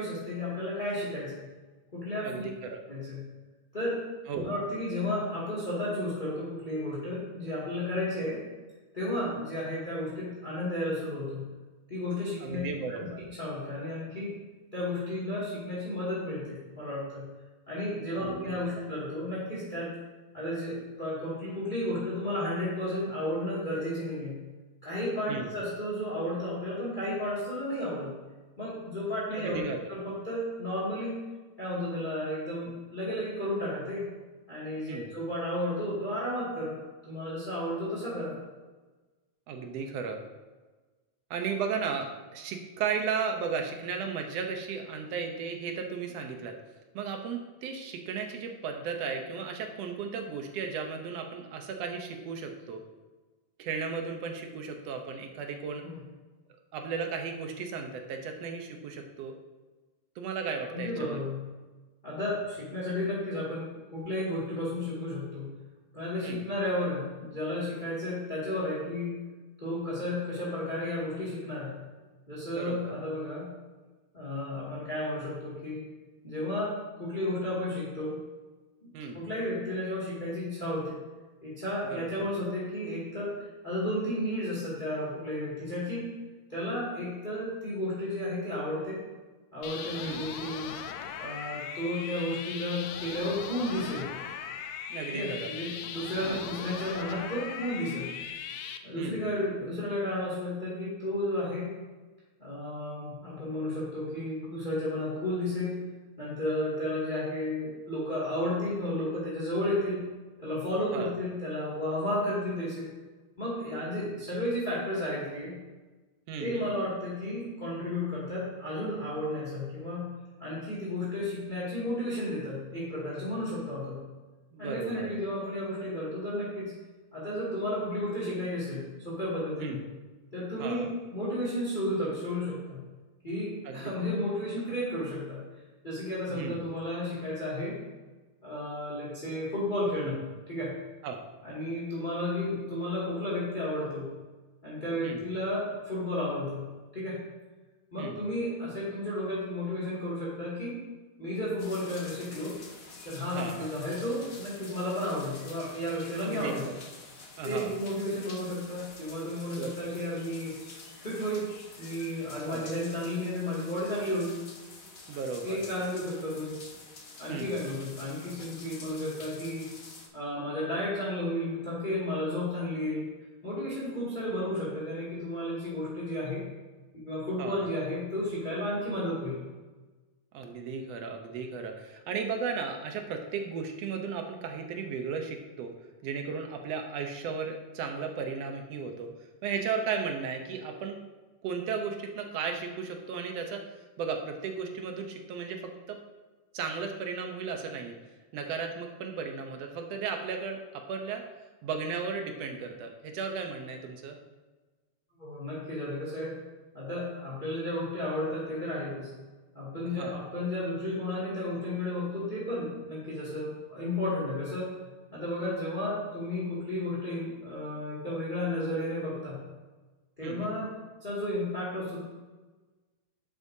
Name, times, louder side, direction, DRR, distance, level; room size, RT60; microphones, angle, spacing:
voice 1, 0.0-1.4 1.9-2.4 2.9-3.3 3.7-4.0 4.3-8.4 8.9-11.5 11.9-12.6 13.4-14.3 14.7-17.3 17.7-19.9 20.3-24.4 24.8-28.1 28.6-29.6 29.9-31.2 31.6-34.1 34.5-36.8 37.0-38.4 55.8-55.9 60.7-61.4 62.0-65.5 65.9-69.1 69.6-71.8 72.3-73.5 74.1-75.8 76.2-78.2 78.8-81.0 81.4-86.2 86.5-89.0 89.5-90.7 91.2-94.1 95.1-98.1 98.8-101.7 102.4-105.8 106.2-110.0 110.4-112.9 113.4-115.5 116.4-120.0 120.4-124.0 124.6-126.7 127.1-129.8 130.3-132.8 133.2-135.4 135.8-137.8 138.4-140.8 141.4-144.1 144.6-147.2 147.9-150.8 151.2-152.5 153.0-156.7 157.4-160.6 161.0-161.5 161.8-164.3 165.4-166.6 167.2-169.7 170.1-173.0 173.4-176.4 176.9-179.4 205.2-206.3 206.7-209.1 209.5-214.7 215.1-219.4 220.2-220.8 221.0-222.0, left 1 dB, 20° left, -8 dB, 2.3 m, -33 dB
voice 2, 2.2-2.8 4.3-4.5 12.4-13.2 18.2-18.8 25.3-25.5 29.3-29.9 34.9-35.1 39.5-40.2 41.3-46.6 46.9-52.8 53.6-55.8 56.7-59.3 60.2-61.2 66.2-66.5 72.6-72.9 78.9-79.2 81.8-82.2 90.0-90.2 94.9-95.5 96.2-96.4 99.0-99.2 110.9-111.1 116.3-116.7 124.5-125.1 129.6-129.8 130.6-130.9 133.7-133.9 136.3-136.6 141.0-141.2 145.0-145.2 148.0-148.2 153.3-153.7 156.2-156.7 157.4-157.7 159.6-159.7 162.5-162.7 165.1-165.6 167.3-167.5 177.4-177.7 180.3-185.7 186.0-189.1 189.4-191.0 191.4-193.6 194.0-196.0 196.5-198.0 198.3-201.2 201.6-204.2 209.9-210.2 220.2-220.5, right 5 dB, 65° right, 4 dB, 1.9 m, -35 dB
sound 1, 89.6-98.8, left 8 dB, 80° left, 1.8 m, -39 dB
sound 2, 151.6-170.1, left 3 dB, 55° left, 0.9 m, -48 dB
11.0 x 8.4 x 2.8 m, 1.3 s
omnidirectional pair, 3.3 m